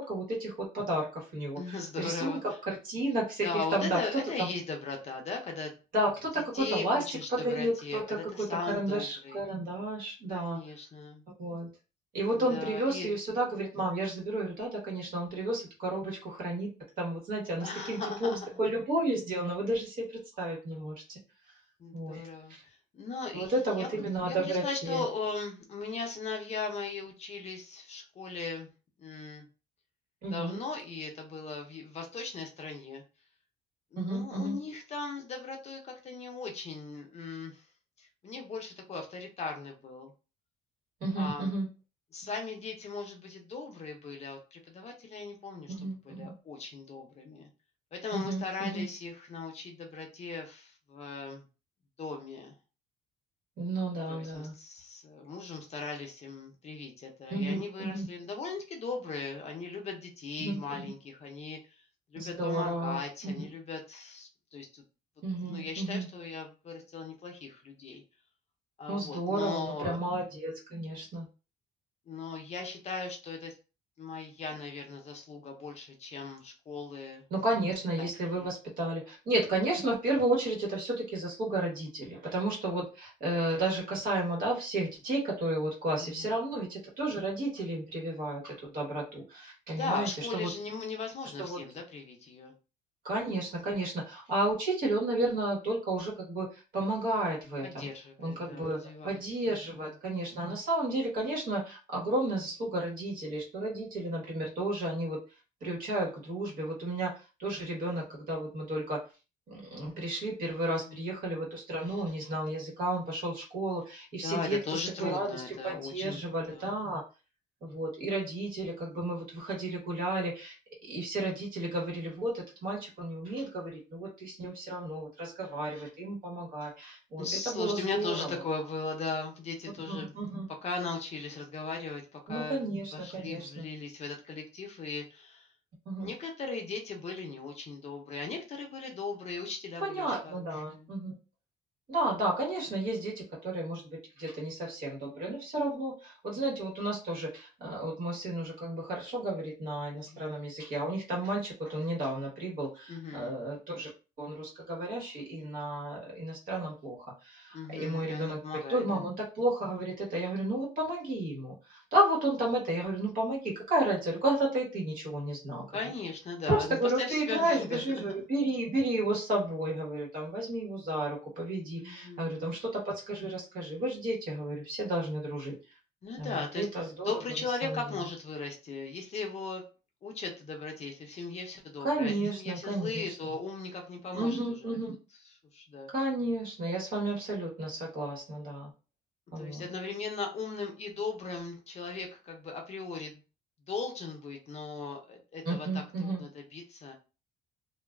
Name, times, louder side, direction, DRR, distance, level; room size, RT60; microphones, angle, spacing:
voice 1, 0.0-2.3 2.7-4.5 5.9-7.0 7.3-10.6 11.4-11.7 12.1-16.7 17.0-20.1 20.4-20.9 21.9-22.2 23.3-25.0 30.2-30.6 34.0-34.6 41.0-41.7 45.7-46.3 48.1-48.8 53.6-54.5 57.3-58.1 60.4-60.9 62.1-63.0 63.2-63.5 65.2-66.1 68.9-71.3 77.3-90.5 91.4-91.6 93.0-97.9 98.2-105.2 105.6-107.1 107.4-109.0 109.5-114.6 115.0-117.0 117.6-120.5 120.9-128.3 129.9-130.5 132.3-133.7 135.9-136.1 139.8-141.2 141.9-143.8 144.2-153.9 154.2-157.0 157.2-158.4 158.7-165.7 166.5-175.6 176.2-177.1 177.6-177.8 181.8-183.2 184.1-185.0 185.9-188.7 189.3-189.6 195.4-196.2, right 1 dB, 55° right, -2 dB, 1.2 m, -32 dB
voice 2, 1.6-2.4 3.4-5.7 6.5-9.4 10.3-11.2 12.4-13.1 17.6-18.5 21.8-23.9 24.2-28.7 29.0-29.5 30.3-33.0 33.9-37.6 38.0-40.1 41.2-41.5 42.1-45.7 46.1-47.5 47.9-51.4 52.0-52.5 54.1-61.6 62.1-64.8 65.5-68.0 68.8-70.0 72.1-73.6 74.0-77.2 78.0-78.1 78.3-78.5 86.0-86.3 89.8-92.5 97.6-99.2 99.5-99.6 110.9-111.0 114.2-116.2 116.5-116.8 127.2-130.1 130.6-132.6 132.9-135.5 136.0-140.9 149.9-150.4 152.9-153.4 157.5-159.0 165.7-168.2 171.8-172.6 176.0-179.6 180.0-184.8 185.5-185.9 189.4-193.2 193.7-196.9, left 4 dB, 40° left, 2 dB, 0.6 m, -38 dB
2.5 x 2.3 x 2.2 m, 0.33 s
cardioid pair, 110°, 17 cm